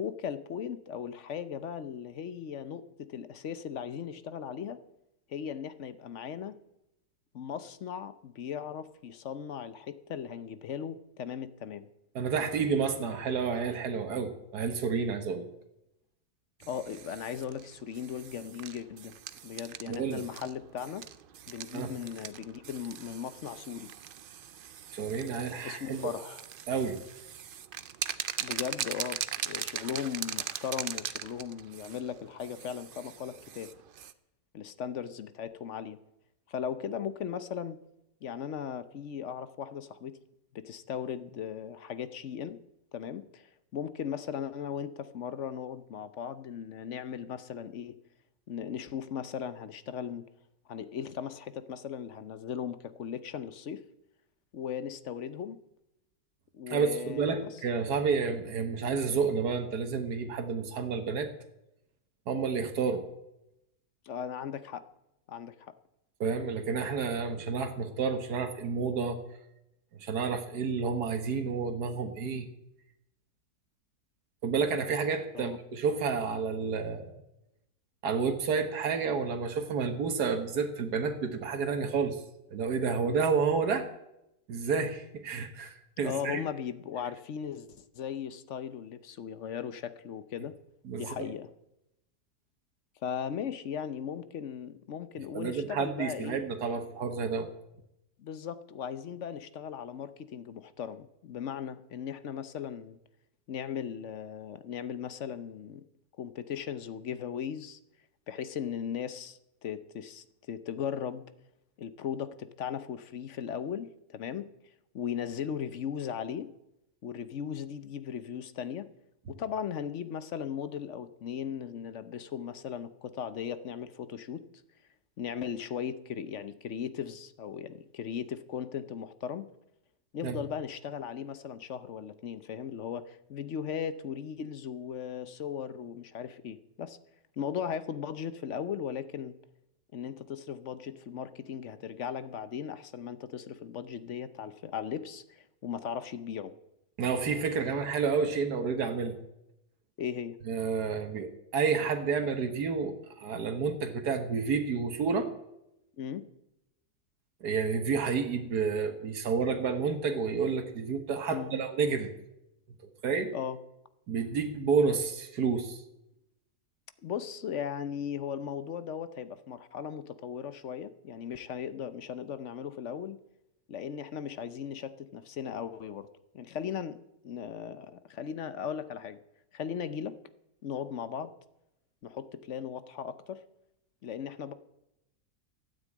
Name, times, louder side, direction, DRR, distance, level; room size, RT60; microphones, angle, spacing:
voice 1, 0.0-4.8 5.3-6.6 7.3-11.9 16.7-19.2 19.4-21.1 21.5-23.9 25.6-26.4 28.4-33.7 34.5-36.0 36.5-37.8 38.2-40.1 40.5-42.6 42.9-43.5 43.7-48.0 48.5-50.2 50.7-53.8 54.5-55.6 56.5-57.5 64.1-64.9 65.3-65.7 75.3-75.6 86.0-90.5 91.0-91.5 93.0-96.4 98.2-103.0 103.5-105.8 106.2-107.8 108.3-111.2 111.8-114.5 114.9-116.5 117.0-118.9 119.3-124.4 125.2-129.5 130.1-137.0 137.4-139.4 139.9-146.5 150.0-150.4 156.0-156.3 161.3-161.5 163.3-163.6 167.0-173.2 173.7-176.1 176.3-177.0 177.2-179.2 179.5-180.2 180.6-181.3 182.0-183.4 184.0-184.5, left 8 dB, 55° left, 13 dB, 1.0 m, -37 dB
voice 2, 12.2-15.5 19.9-20.2 21.7-21.9 24.9-26.1 26.7-27.0 56.7-61.3 62.3-63.0 66.2-69.2 70.0-72.5 74.4-77.2 78.0-82.2 82.5-83.9 84.5-86.4 90.9-91.3 95.3-97.5 130.2-130.4 147.0-149.2 150.5-155.3 157.4-162.1 163.0-163.3 164.1-165.8, right 5 dB, 85° right, 6 dB, 1.8 m, -30 dB
sound 1, 16.6-34.1, right 9 dB, 70° right, 0.5 m, -41 dB
13.0 x 9.1 x 8.5 m, 0.85 s
omnidirectional pair, 1.7 m